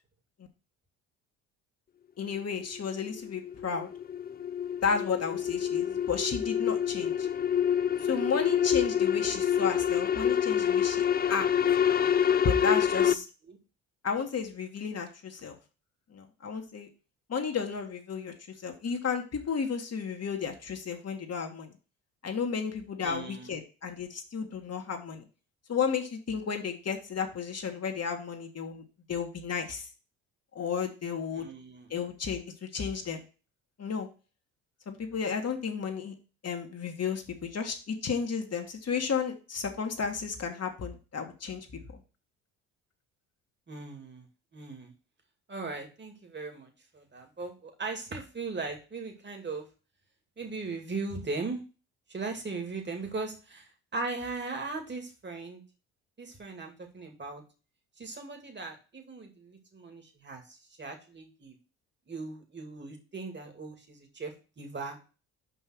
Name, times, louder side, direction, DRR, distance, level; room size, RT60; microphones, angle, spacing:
voice 1, 2.2-3.9 4.8-7.3 8.0-11.5 12.4-13.3 14.0-15.6 16.1-16.9 17.3-18.3 18.6-21.7 22.2-25.3 25.7-28.8 29.1-29.9 30.5-31.4 31.9-33.2 33.8-34.1 34.9-36.1 36.4-41.7, left 6 dB, 45° left, 4 dB, 1.8 m, -33 dB
sound 1, 2.6-13.1, left 9 dB, 25° left, 0.5 m, -27 dB
voice 2, 23.0-23.6 31.3-32.0 43.7-44.3 44.5-44.9 45.5-49.7 50.4-51.6 52.1-55.6 56.2-57.4 58.0-61.6 62.1-65.0, right 3 dB, 30° right, 3 dB, 2.5 m, -38 dB
5.7 x 5.5 x 6.0 m, 0.33 s
supercardioid pair, 65°, 36 cm